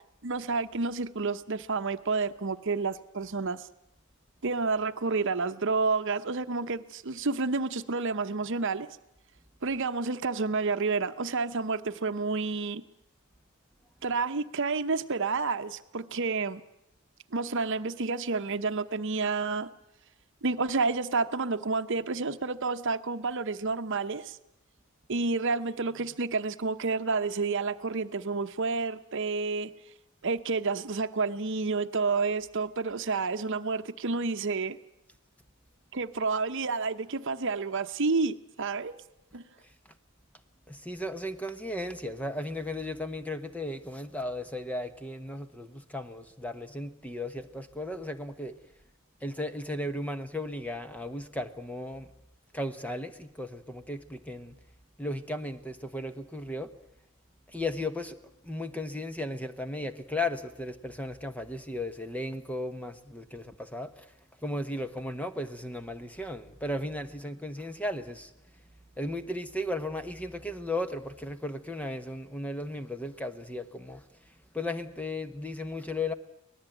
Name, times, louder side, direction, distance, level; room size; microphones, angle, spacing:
voice 1, 0.2-3.7 4.4-8.9 9.6-12.8 14.0-16.6 17.3-19.7 20.4-24.4 25.1-29.7 30.2-34.8 35.9-39.0 39.3-39.4, right 4 dB, 60° right, 0.9 m, -30 dB
voice 2, 40.7-48.6 49.2-52.1 52.5-54.6 55.0-56.7 57.5-58.2 58.4-64.1 64.4-68.3 69.0-74.0 74.5-76.1, left 1 dB, 5° left, 1.1 m, -35 dB
24.5 x 19.0 x 9.1 m
head